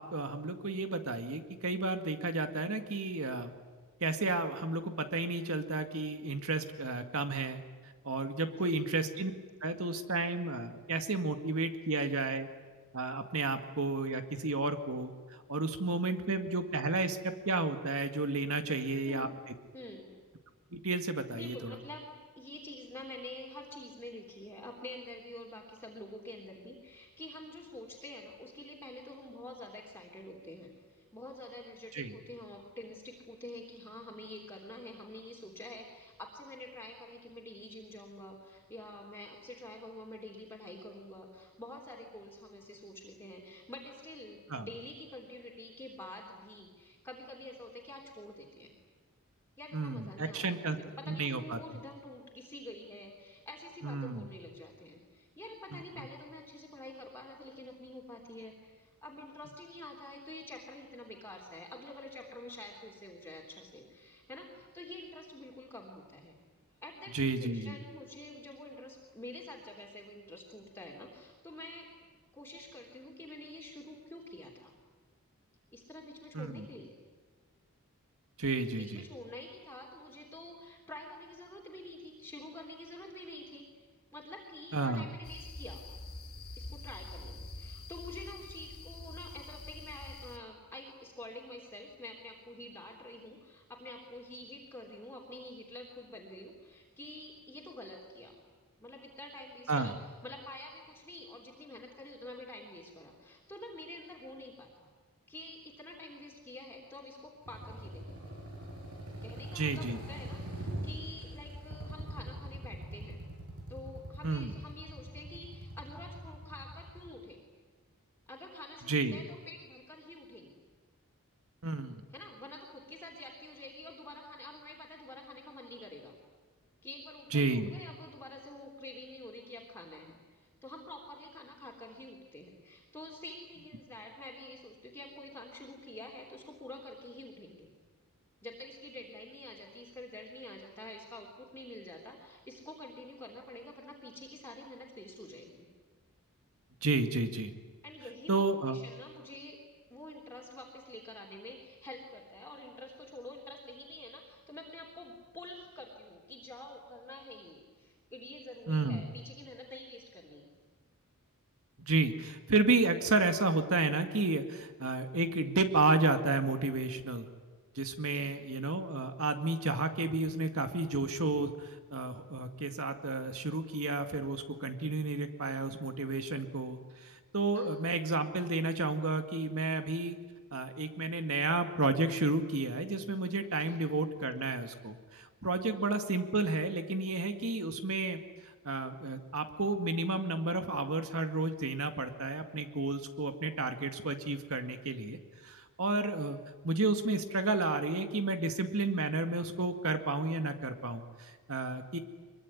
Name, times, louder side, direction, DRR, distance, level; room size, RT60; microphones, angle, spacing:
voice 1, 0.0-3.5 4.0-7.6 8.0-9.3 9.6-12.5 12.9-15.1 15.5-19.3 20.7-21.7 31.9-32.1 44.5-44.7 49.7-50.8 51.1-51.6 53.8-54.3 55.7-55.8 67.1-67.7 76.3-76.7 78.4-79.0 84.7-85.1 99.7-99.9 109.6-110.0 114.2-114.5 118.9-119.2 121.6-122.0 127.3-127.7 146.8-147.5 148.3-148.8 158.7-159.0 161.9-167.3 167.8-180.2 180.5-188.2 188.6-195.2 195.4-196.4 196.6-202.0, right 3 dB, 70° right, 8 dB, 2.0 m, -32 dB
voice 2, 18.9-19.3 19.7-20.1 21.3-22.1 22.4-48.7 49.6-66.4 66.8-71.9 72.3-74.7 75.7-76.9 78.7-83.7 84.1-85.8 86.6-98.4 98.8-99.9 100.2-104.9 105.3-108.4 109.2-113.2 113.7-117.4 118.3-120.6 122.1-126.1 126.8-137.7 138.4-145.7 147.8-149.6 149.9-160.5 168.1-168.3 177.5-177.7 183.6-183.8 185.7-185.8, left 1 dB, 10° left, -1 dB, 3.4 m, -48 dB
sound 1, 85.2-90.4, left 2 dB, 45° left, 3.1 m, -46 dB
sound 2, 107.5-117.1, right 1 dB, 85° right, 6.7 m, -43 dB
23.5 x 23.0 x 9.9 m, 1.5 s
head